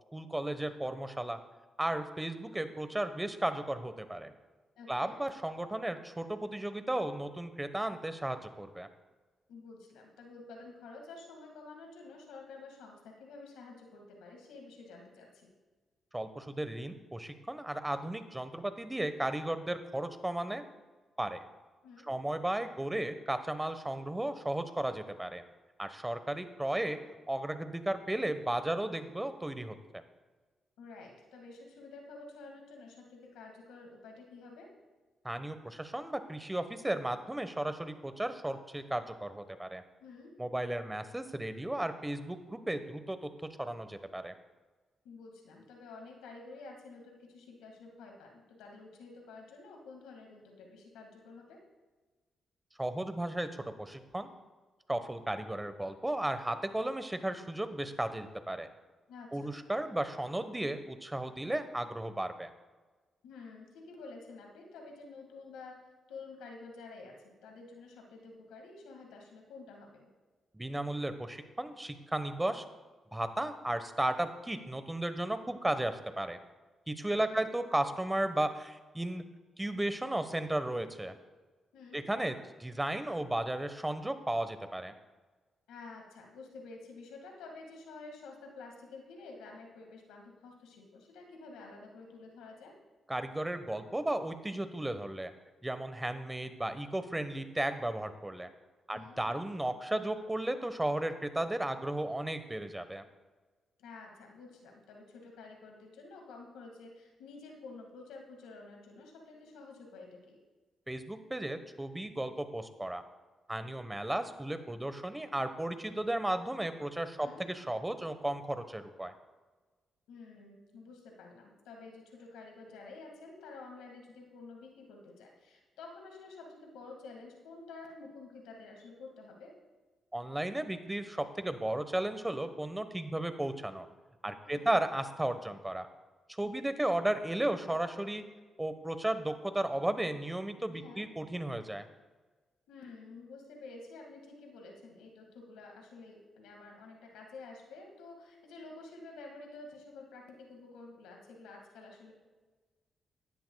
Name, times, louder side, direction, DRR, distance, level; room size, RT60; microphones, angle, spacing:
voice 1, 0.1-1.4 1.8-4.3 4.9-8.9 16.1-20.6 21.2-21.4 22.1-25.4 25.8-27.0 27.3-30.0 35.2-39.8 40.4-43.3 43.6-44.3 52.8-54.3 54.9-58.7 59.3-62.5 70.5-72.6 73.1-76.4 76.9-79.2 79.6-81.1 81.9-84.9 93.1-95.3 95.6-98.5 98.9-103.0 110.9-113.0 113.5-119.1 130.1-133.9 134.2-135.9 136.3-138.2 138.6-141.8, right 1 dB, 15° right, 10 dB, 1.2 m, -34 dB
voice 2, 4.8-5.2 9.5-15.5 21.8-22.1 30.8-34.7 40.0-40.3 45.0-51.6 59.1-59.5 63.2-65.8 66.1-70.1 77.1-77.4 81.7-82.0 85.7-92.8 98.9-99.2 103.8-110.4 117.2-117.5 120.1-129.5 134.4-134.7 136.4-136.6 140.7-141.1 142.7-152.1, left 3 dB, 85° left, 1 dB, 2.0 m, -50 dB
15.5 x 10.5 x 2.3 m, 1.3 s
supercardioid pair, 50°, 0 cm